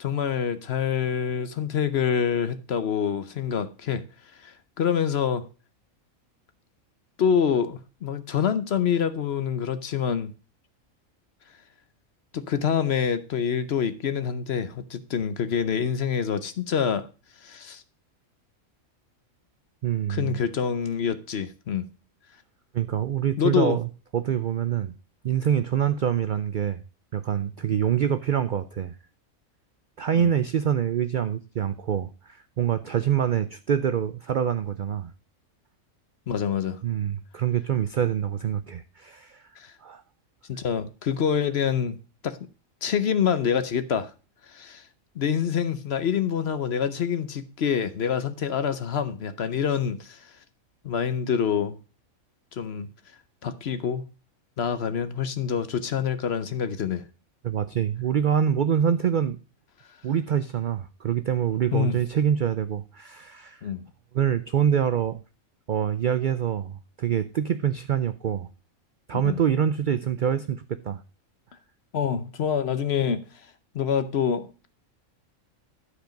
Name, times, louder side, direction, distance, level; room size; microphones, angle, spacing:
voice 1, 0.0-4.0 4.4-5.4 7.2-10.3 12.3-17.0 17.4-17.8 20.1-21.9 23.4-23.8 27.7-27.8 30.1-30.3 36.3-36.8 39.6-39.7 40.5-42.0 42.2-42.4 42.8-44.1 44.5-44.8 45.2-50.3 50.8-51.8 52.5-52.9 53.4-54.0 54.6-57.0 61.7-62.0 63.6-63.8 69.2-69.4 71.9-73.2 73.7-74.7, left 7 dB, 55° left, 0.9 m, -26 dB
voice 2, 19.8-20.4 22.7-23.9 24.1-24.9 25.2-26.8 27.1-28.9 30.0-35.1 36.8-39.4 39.8-40.0 57.4-59.4 60.0-63.6 64.1-65.2 65.7-68.5 69.1-71.0, right 9 dB, 70° right, 0.4 m, -25 dB
12.0 x 4.9 x 5.1 m
omnidirectional pair, 1.4 m